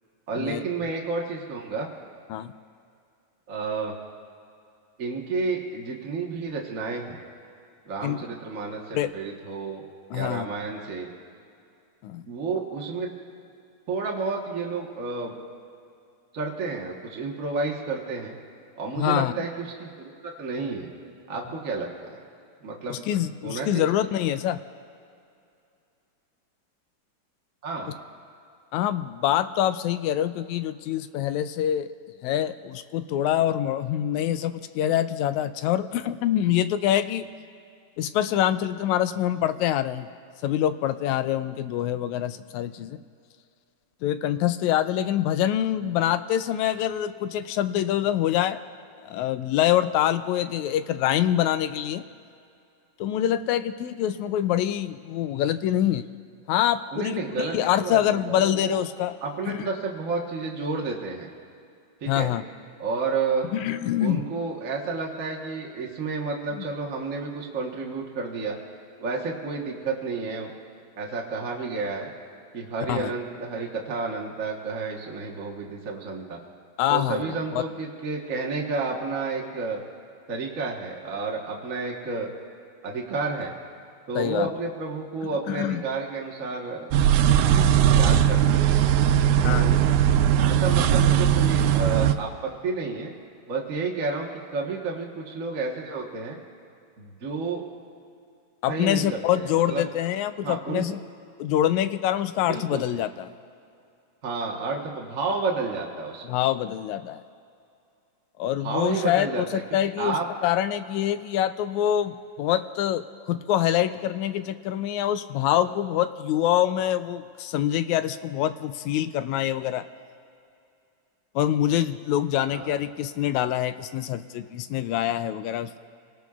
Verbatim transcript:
और मैं लेकिन मैं एक और चीज कहूंगा, हाँ। इनके जितनी भी रचनाएं हैं, इन रामचरितमानस से प्रे, प्रेरित हो या हाँ रामायण से, हाँ वो उसमें थोड़ा बहुत ये लोग अ, करते हैं, कुछ इम्प्रोवाइज करते हैं, और मुझे हाँ लगता है कि उसकी जरूरत नहीं है। आपको क्या लगता है? मतलब उसकी होना उसकी चाहिए? जरूरत नहीं है सर। उस, हाँ। हाँ बात तो आप सही कह रहे हो, क्योंकि जो चीज पहले से है उसको तोड़ा और मो- नहीं ऐसा कुछ किया जाए तो ज्यादा अच्छा। और ये तो क्या है कि स्पष्ट रामचरितमानस में हम पढ़ते आ रहे हैं, सभी लोग पढ़ते आ रहे हैं, उनके दोहे वगैरह सब सारी चीजें तो ये कंठस्थ याद है। लेकिन भजन बनाते समय अगर कुछ एक शब्द इधर उधर हो जाए, अ, लय और ताल को एक एक राइम बनाने के लिए, तो मुझे लगता है कि ठीक है, उसमें कोई बड़ी वो गलती नहीं है। हाँ आप पूरी नहीं नहीं, पूरी गलती की अर्थ बात अगर नहीं है। बदल दे रहे हो उसका। अपने तरफ से बहुत चीजें जोड़ देते हैं, ठीक हाँ है। हाँ और अ, उनको ऐसा लगता है कि इसमें मतलब चलो हमने भी कुछ कंट्रीब्यूट कर दिया। वैसे कोई दिक्कत नहीं है। ऐसा कहा भी गया है कि हरि हाँ हाँ अनंत हरि कथा अनंत, कहे सुनहि बहुविधि सब संता। हाँ तो हाँ सभी हाँ संतों और के, के कहने का अपना एक अ, तरीका है और अपना एक अ, अधिकार है। तो सही वो बात। अपने प्रभु को अपने अधिकार के अनुसार याद करते हैं। तो ऐसा मतलब मुझे कोई अ, आपत्ति नहीं है। बस यही कह रहा हूँ कि कभी कभी कुछ लोग ऐसे होते हैं जो सही अपने नहीं से करते बहुत हैं, जोड़ मतलब। देते हैं या कुछ हाँ अपने से उनको जोड़ने के कारण उसका अर्थ बिल्कुल। बदल जाता है। हाँ, अर्थ भाव बदल जाता है उसका। भाव बदल जाता है। और वो भाव ही बदल शायद हो जाता है सकता है क्योंकि कि उसका आप। कारण एक ये है कि या तो वो बहुत खुद को हाईलाइट करने के चक्कर में, या उस भाव को बहुत युवाओं में वो समझे कि यार इसको बहुत वो फील करना है वगैरह, और मुझे लोग जाने कि हाँ यार ये किसने डाला है, किसने सर्च किसने गाया है वगैरह।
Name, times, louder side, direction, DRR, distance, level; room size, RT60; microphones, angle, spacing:
voice 1, 0.3-1.9 3.5-3.9 5.0-7.2 7.8-9.8 10.1-11.1 12.3-13.1 13.9-15.3 16.3-18.3 18.8-20.9 21.3-22.2 22.6-23.0 23.4-23.9 24.2-24.3 27.6-27.9 56.9-58.8 59.2-61.3 62.0-62.3 62.8-63.5 64.0-68.6 69.0-70.5 71.0-72.1 72.5-76.4 76.9-79.8 80.3-82.3 82.8-83.5 84.1-86.9 87.9-88.8 89.4-89.7 90.4-93.1 93.5-96.4 97.0-97.6 98.7-99.9 100.4-100.9 102.4-103.0 104.2-106.2 108.6-109.6 110.0-110.3 122.5-122.7, right 4 dB, 50° right, -1 dB, 0.9 m, -31 dB
voice 2, 10.1-10.5 12.0-12.2 19.0-19.3 22.9-24.6 28.7-31.9 32.2-37.3 38.0-40.1 40.4-43.0 44.0-48.6 49.0-52.1 53.0-56.1 56.5-57.2 57.5-59.1 59.5-59.6 62.1-62.4 63.5-64.2 72.9-73.1 76.8-77.2 77.5-77.6 84.2-84.5 85.5-85.8 89.4-89.8 98.6-101.0 101.4-103.3 106.3-107.2 108.4-119.9 121.4-125.8, left 11 dB, 80° left, 11 dB, 1.9 m, -25 dB
sound 1, 86.9-92.1, right 10 dB, 90° right, 2.1 m, -19 dB
27.0 x 18.5 x 2.4 m, 2.5 s
omnidirectional pair, 3.4 m